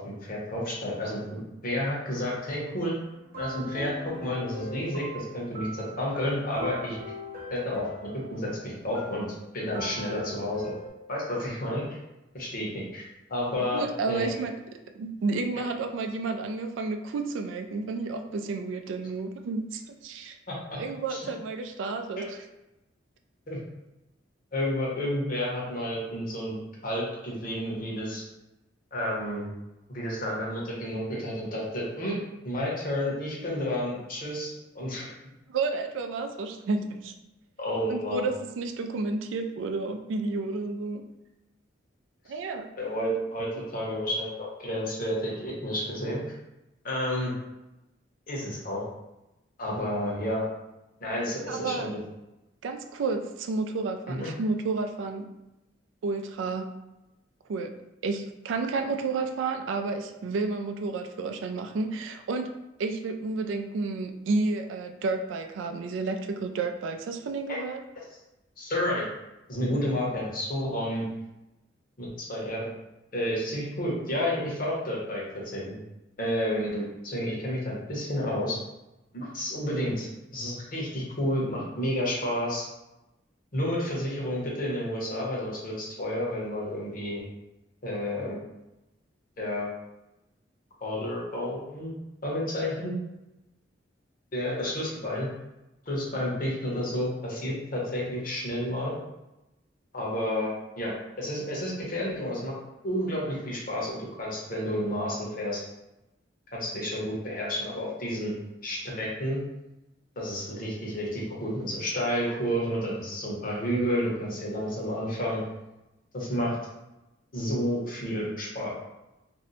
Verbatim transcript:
vom Pferd aufsteigen. Also ein Bär hat gesagt, hey cool, da ist ein Pferd, guck mal, das ist riesig, das könnte mich zertrampeln, aber ich kletter auf den Rücken, setze mich drauf und bin dann schneller zu Hause. Weißt du, was ich meine? Verstehe ich nicht. Aber, Gut, aber äh, ich meine, irgendwann hat auch mal jemand angefangen, eine Kuh zu melken. Fand ich auch ein bisschen weird, den Move. Irgendwo hat es halt mal gestartet. Irgendwer hat mal so ein Kalb gesehen, wie das, ähm, wie das da an der Mutter genuckelt hat und dachte, hm, my turn, ich bin dran, tschüss. Und so in etwa war es wahrscheinlich. Oh, und froh, dass es nicht dokumentiert wurde auf Video oder so. Ja. Heutzutage wahrscheinlich auch grenzwertig ethnisch gesehen. Ähm, ist es auch. Aber ja, nein, es, es ist schon. Ganz kurz zum Motorradfahren. Mhm. Ich finde Motorradfahren ultra cool. Ich kann kein Motorrad fahren, aber ich will meinen Motorradführerschein machen. Und ich will unbedingt ein E-Dirtbike haben, diese Electrical Dirtbikes. Hast du von denen gehört? Surrey. Das ist eine gute Marke. Surrey mit zwei R. Äh, ziemlich cool. Ja, ich fahre auch Dirtbike tatsächlich. Ähm, deswegen, ich kenne mich da ein bisschen aus. Macht's unbedingt. Das ist richtig cool, macht mega Spaß. Nur mit Versicherung bitte in den U S A, weil sonst wird es teuer, wenn man irgendwie äh, der Collarbone, Fragezeichen, der das Schlüsselbein, Schlüsselbein bricht oder so, passiert tatsächlich schnell mal. Aber ja, es ist, es ist gefährlich, aber es macht unglaublich viel Spaß und du kannst, wenn du in Maßen fährst, kannst du dich schon gut beherrschen. Aber auf diesen Strecken, das ist richtig, richtig cool. Mit so Steilkurven und dann ist es so ein paar Hügel, du kannst hier langsam anfangen. Das macht so viel Spaß.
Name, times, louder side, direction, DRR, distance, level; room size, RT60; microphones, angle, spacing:
voice 1, 0.0-3.0 3.4-7.0 7.5-9.2 9.5-10.7 11.1-11.8 12.3-13.0 13.3-14.4 15.6-15.7 20.5-20.8 21.1-21.3 22.2-22.3 23.5-23.6 24.5-26.6 26.8-28.2 28.9-29.5 29.9-32.2 32.4-35.1 37.6-38.3 42.8-46.2 46.8-47.3 48.3-48.8 49.6-50.4 51.0-52.0 54.1-54.3 67.5-67.6 68.6-69.0 69.5-71.1 72.0-72.7 73.1-75.8 76.2-78.6 79.1-80.1 80.3-82.7 83.5-87.2 87.8-88.4 89.4-89.7 90.8-91.9 92.2-92.9 94.3-95.3 95.9-99.0 99.9-102.5 102.8-105.6 106.5-108.3 108.6-109.4 110.2-115.4 116.1-116.6 117.3-118.7, equal, 50° left, -4 dB, 0.9 m, -30 dB
sound 1, 3.0-10.9, equal, 50° right, 1.1 m, -41 dB
voice 2, 13.6-14.5 15.0-20.4 20.8-22.4 35.5-37.1 37.9-41.0 42.3-42.7 51.4-51.9 52.6-55.3 56.0-56.7 57.5-57.7 58.0-62.5 62.8-67.8, right 3 dB, 80° right, 6 dB, 0.3 m, -31 dB
2.6 x 2.1 x 3.9 m, 0.96 s
head